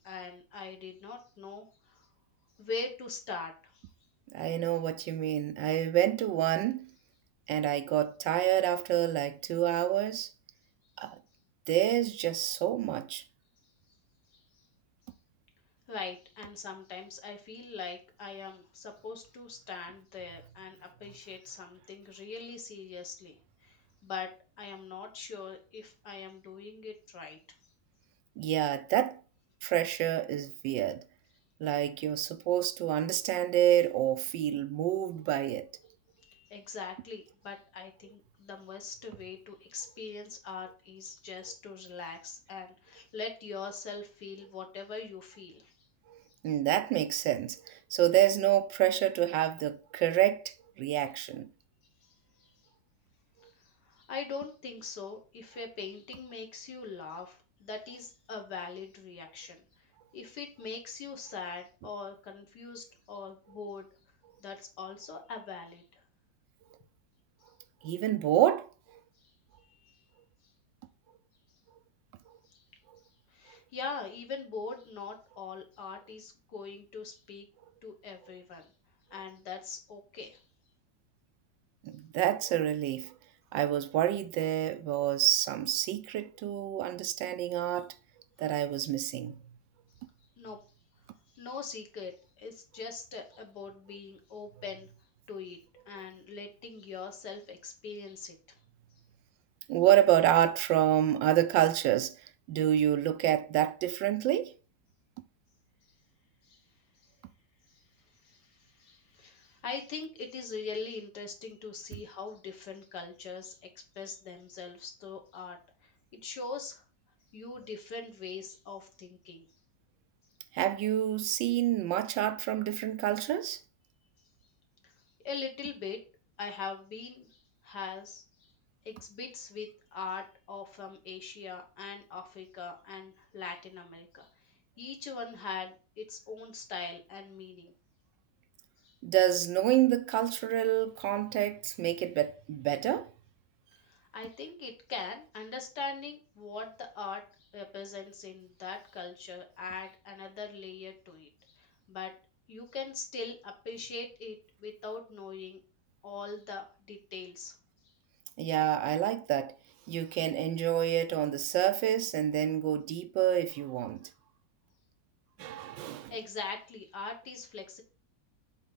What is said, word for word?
and I did not know where to start. I know what you mean. I went to one and I got tired after like two hours. Uh, there's just so much. Right, and sometimes I feel like I am supposed to stand there and appreciate something really seriously, but I am not sure if I am doing it right. Yeah, that pressure is weird. Like you're supposed to understand it or feel moved by it. Exactly, but I think the best way to experience art is just to relax and let yourself feel whatever you feel. Mm, that makes sense. So there's no pressure to have the correct reaction. I don't think so. If a painting makes you laugh, that is a valid reaction. If it makes you sad or confused or bored, that's also a valid. Even bored? Yeah, even bored, not all art is going to speak to everyone, and that's okay. That's a relief. I was worried there was some secret to understanding art that I was missing. No, no secret. It's just uh, about being open to it and letting yourself experience it. What about art from other cultures? Do you look at that differently? I think it is really interesting to see how different cultures express themselves through art. It shows you different ways of thinking. Have you seen much art from different cultures? A little bit. I have been has exhibits with art of from Asia and Africa and Latin America. Each one had its own style and meaning. Does knowing the cultural context make it bet- better? I think it can. Understanding what the art represents in that culture add another layer to it. But you can still appreciate it without knowing all the details. Yeah, I like that. You can enjoy it on the surface and then go deeper if you want. Exactly. Art is flexible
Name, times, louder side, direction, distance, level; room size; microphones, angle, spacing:
voice 1, 0.0-2.1 2.6-3.8 15.9-23.4 23.6-23.8 24.0-27.4 36.2-45.7 52.4-52.5 53.4-59.6 60.1-63.9 64.4-66.0 69.8-70.0 72.5-72.6 73.3-77.5 77.8-78.7 79.1-80.4 90.4-90.6 91.3-94.9 95.3-95.6 95.9-98.6 106.4-106.6 108.2-113.7 113.9-115.6 115.8-116.8 117.3-119.5 124.8-124.9 125.2-126.0 126.4-128.5 128.8-137.7 138.8-138.9 143.8-152.1 152.5-155.6 156.0-157.5 165.8-167.8, left 4 dB, 65° left, 1.8 m, -42 dB
voice 2, 4.3-6.9 7.5-10.3 11.0-11.2 11.7-13.2 28.4-29.2 29.6-31.0 31.6-35.7 46.1-46.2 46.4-51.5 67.8-68.7 81.8-83.1 83.5-87.9 88.4-89.4 99.7-102.2 102.5-104.5 120.5-123.6 139.0-143.1 158.4-159.5 159.9-164.1 165.4-166.1, right 12 dB, 80° right, 1.3 m, -28 dB
7.2 x 3.0 x 5.2 m
omnidirectional pair, 2.0 m